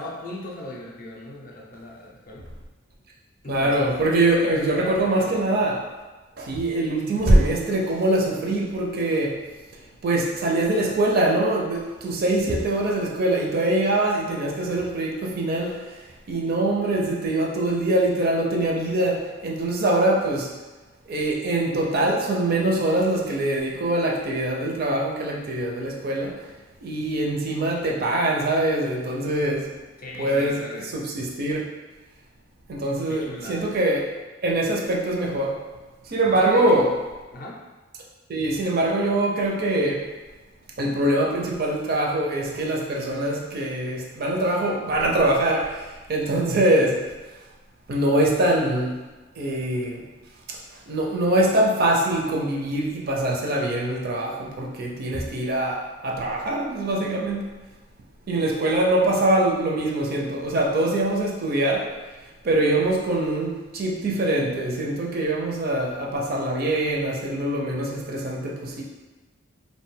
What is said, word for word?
a punto se lo divertido, ¿no? De la, de la escuela. Claro, porque yo, yo recuerdo más que nada, sí, el último semestre, cómo la sufrí, porque pues salías de la escuela, ¿no? Tus seis, siete horas de la escuela y todavía llegabas y tenías que hacer el proyecto final y no, hombre, se te iba todo el día, literal, no tenía vida. Entonces ahora, pues, eh, en total son menos horas las que le dedico a la actividad del trabajo que a la actividad de la escuela y encima te pagan, ¿sabes? Entonces puedes subsistir. Entonces siento que en ese aspecto es mejor. Sin embargo, Ajá. Sí, sin embargo yo creo que el problema principal del trabajo es que las personas que van al trabajo van a trabajar. Entonces no es tan eh, no, no es tan fácil convivir y pasársela bien en el trabajo porque tienes que ir a, a trabajar, pues, básicamente. Y en la escuela no pasaba lo mismo, siento. O sea, todos íbamos a estudiar, pero íbamos con un chip diferente. Siento que íbamos a, a pasarla bien, a hacerlo lo menos estresante posible.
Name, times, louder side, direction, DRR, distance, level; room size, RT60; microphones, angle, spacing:
voice 1, 0.0-2.5 3.4-3.9 4.4-5.4 30.0-31.1 33.1-33.7 36.4-36.9 37.3-37.7, left 1 dB, 45° left, -2 dB, 0.5 m, -37 dB
voice 2, 3.5-5.9 6.4-9.4 9.7-20.5 21.1-26.4 26.8-29.7 30.2-31.6 32.7-34.1 34.4-35.6 36.0-36.9 38.3-40.1 40.8-47.1 47.9-49.0 49.4-50.0 50.5-50.6 50.9-57.5 58.3-62.0 62.4-68.8, right 1 dB, 50° right, -1 dB, 0.4 m, -23 dB
2.6 x 2.2 x 3.2 m, 1.2 s
head